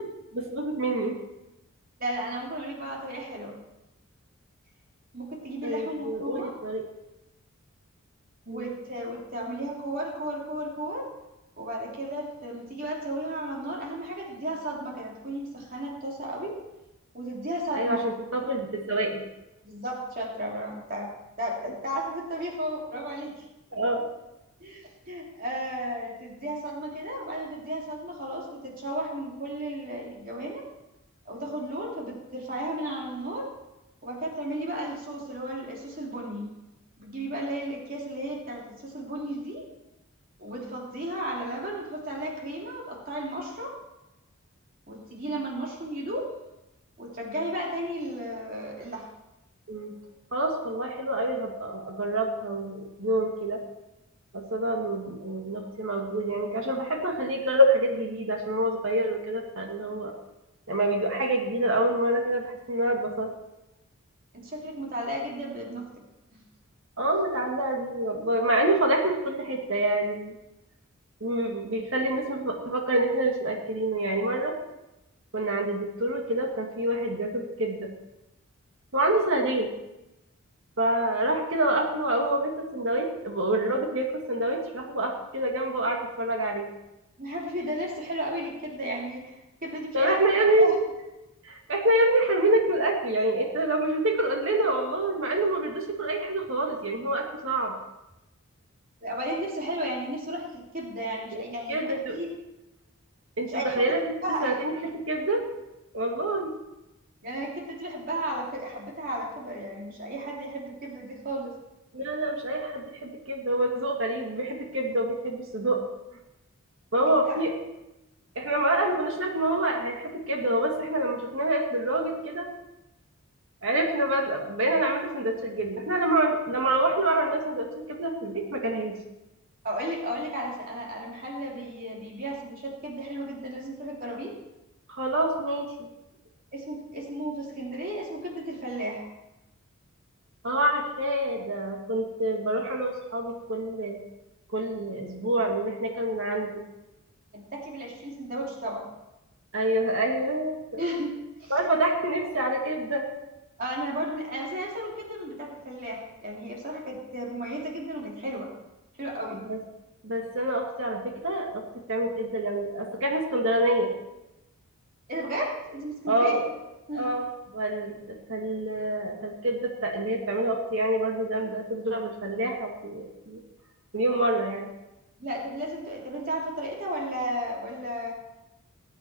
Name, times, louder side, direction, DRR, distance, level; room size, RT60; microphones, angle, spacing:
voice 1, 0.3-1.2 5.6-6.8 8.5-8.7 17.7-19.2 23.7-24.1 49.7-49.9 50.3-53.6 54.3-60.1 60.7-63.3 67.0-70.3 71.2-74.5 75.3-77.9 78.9-79.7 80.8-86.7 89.9-90.8 91.4-97.7 101.3-101.4 101.7-102.2 103.4-104.0 104.4-105.4 105.9-106.5 111.9-115.8 116.9-117.5 118.4-122.5 123.6-129.0 134.9-135.7 140.4-144.0 144.5-146.6 149.5-150.8 151.5-153.1 159.3-159.6 160.0-161.6 161.9-163.9 166.1-166.4 166.9-173.4 173.9-174.7, right 1 dB, 60° right, 1 dB, 2.1 m, -27 dB
voice 2, 2.0-3.6 5.1-6.6 8.5-11.1 11.6-16.6 17.1-18.0 19.6-21.1 21.4-23.4 24.6-30.6 31.2-33.5 34.0-36.4 37.0-39.6 40.4-43.7 44.9-46.3 47.0-49.1 64.3-65.9 66.3-66.4 87.2-90.2 90.6-90.7 99.0-102.3 103.4-103.8 104.2-104.5 107.2-111.5 117.2-117.4 129.6-134.4 136.5-139.1 147.3-148.8 150.8-151.1 151.4-151.5 153.6-158.5 159.0-159.5 165.1-166.4 166.9-167.1 175.2-178.1, right 1 dB, 40° right, -2 dB, 3.2 m, -34 dB
19.5 x 8.7 x 4.6 m, 0.93 s
head